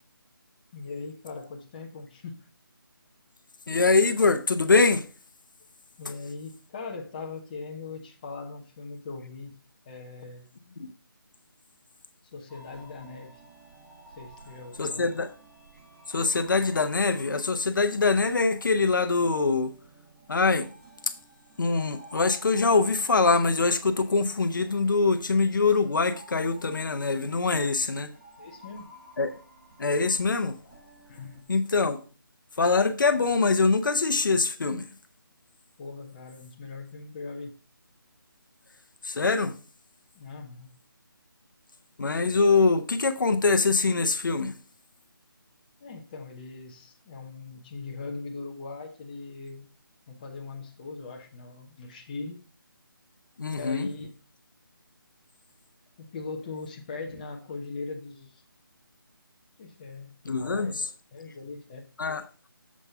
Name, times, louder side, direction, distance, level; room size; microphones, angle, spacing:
voice 1, 0.7-2.5 6.0-10.6 12.3-13.4 14.2-15.1 27.5-27.7 28.4-28.9 31.1-31.5 35.8-37.5 40.1-40.8 45.8-49.7 50.1-52.4 53.5-54.1 56.0-58.4 59.6-61.9, left 4 dB, 20° left, 0.9 m, -40 dB
voice 2, 3.7-5.1 10.8-10.9 14.8-15.3 16.1-19.7 20.3-20.7 21.0-21.1 21.6-28.1 29.2-29.3 29.8-30.6 31.5-32.0 32.6-34.9 39.0-39.6 42.0-44.5 53.4-53.9 60.2-60.9 62.0-62.2, left 4 dB, 60° left, 0.9 m, -24 dB
sound 1, 12.5-31.4, right 2 dB, 15° right, 1.4 m, -53 dB
7.4 x 4.6 x 5.5 m
figure-of-eight pair, 165°, 12 cm